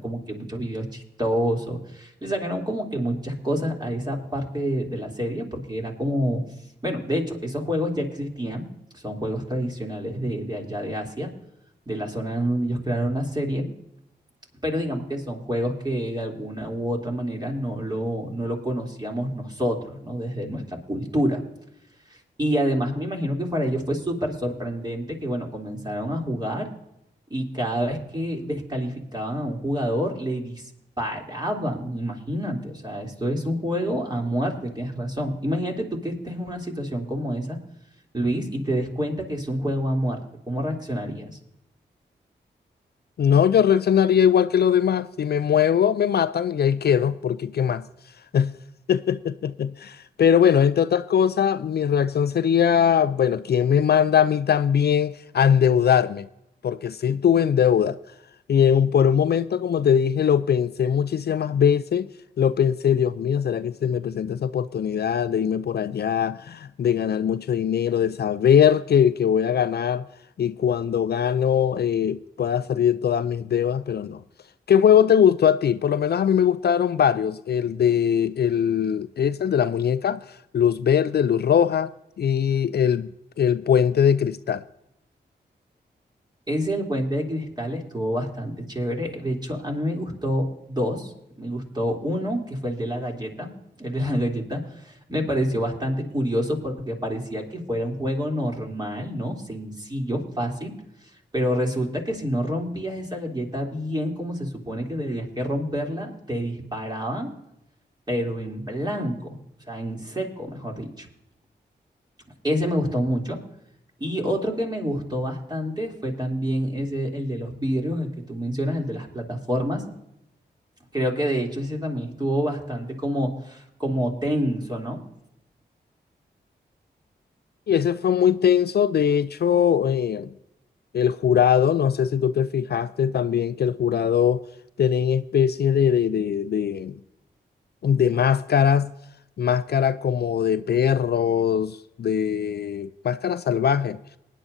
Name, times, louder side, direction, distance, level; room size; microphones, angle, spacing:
voice 1, 0.0-6.4 6.8-8.6 8.9-11.3 11.9-13.6 14.6-20.6 20.9-21.4 22.1-26.7 27.3-30.7 31.0-37.6 38.1-41.4 86.5-91.1 91.4-93.5 93.8-100.7 101.3-107.3 108.1-109.4 109.7-111.1 112.4-113.4 114.0-119.8 120.9-125.0, equal, 25° right, 3.1 m, -27 dB
voice 2, 43.2-47.9 48.3-48.5 48.9-56.3 56.6-58.0 58.5-62.1 62.4-70.1 70.4-74.2 74.7-80.2 80.5-81.9 82.2-83.1 83.4-84.6 127.7-130.3 130.9-134.4 134.8-137.0 137.8-138.9 139.4-144.0, left 8 dB, 60° left, 0.4 m, -21 dB
19.5 x 10.0 x 2.7 m
cardioid pair, 45°, 19 cm